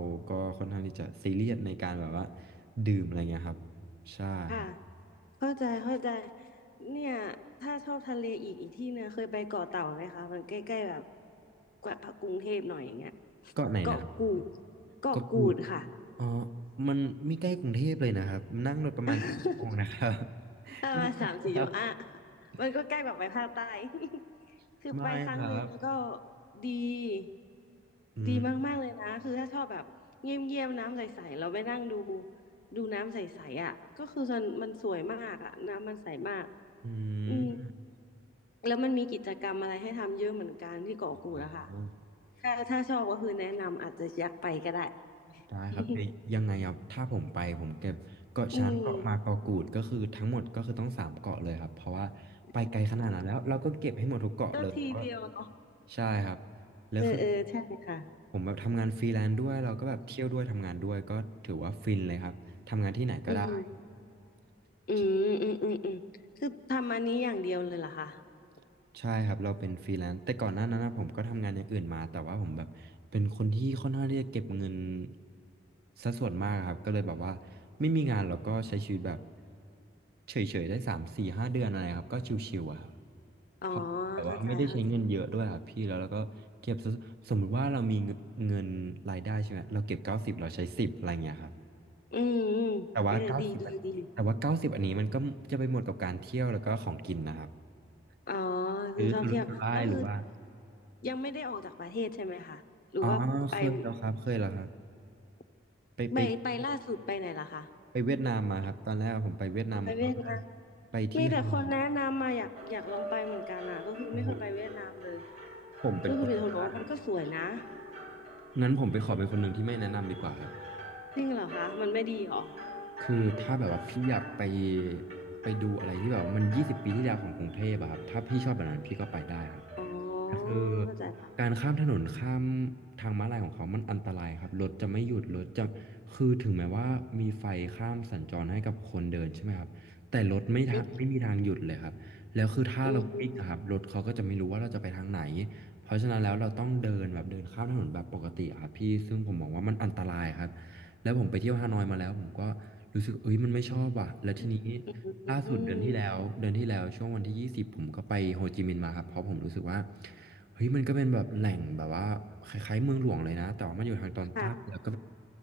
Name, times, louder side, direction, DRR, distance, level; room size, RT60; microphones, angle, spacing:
voice 1, 0.0-2.3 2.8-3.6 4.1-4.7 13.6-14.1 15.1-15.5 16.2-16.5 16.8-19.2 19.6-20.3 20.7-21.7 24.9-25.7 28.2-28.4 36.8-37.7 41.7-41.9 45.5-48.0 48.4-52.3 52.5-55.0 55.9-56.4 56.9-57.1 58.3-62.3 62.7-63.6 68.9-75.1 76.0-77.4 77.8-79.2 80.3-82.9 83.7-83.8 84.2-86.3 86.6-91.5 92.9-93.4 94.2-97.5 99.0-100.2 103.0-104.7 106.0-106.3 107.9-110.4 110.9-111.7 114.1-114.5 115.8-116.2 116.6-116.7 118.5-120.5 123.0-125.0 125.4-129.6 130.3-130.9 131.4-152.7 152.9-154.8 155.3-165.0, right 3 dB, 50° right, 12 dB, 0.5 m, -32 dB
voice 2, 5.4-6.3 6.8-7.4 7.6-11.0 11.8-13.1 13.8-14.4 15.0-15.8 19.1-19.7 20.8-21.9 22.6-24.2 24.8-26.2 26.5-27.3 28.2-29.8 30.2-32.2 32.7-36.5 37.3-37.6 38.6-41.7 42.4-44.9 45.7-46.0 48.5-49.1 54.5-55.5 57.0-58.1 63.3-63.7 64.9-66.0 66.4-68.2 83.6-84.8 92.1-94.1 98.3-99.5 99.7-100.1 101.0-102.6 102.9-103.2 103.5-103.9 106.1-107.7 109.9-110.4 111.1-115.2 116.1-117.7 121.2-122.5 129.8-131.1 140.7-140.8 142.8-143.4 154.4-154.5 155.0-156.0 164.4-164.5, left 3 dB, 45° left, 11 dB, 0.5 m, -34 dB
sound 1, 112.5-132.1, equal, 35° right, 1.0 m, -44 dB
25.5 x 14.0 x 8.2 m, 2.9 s
head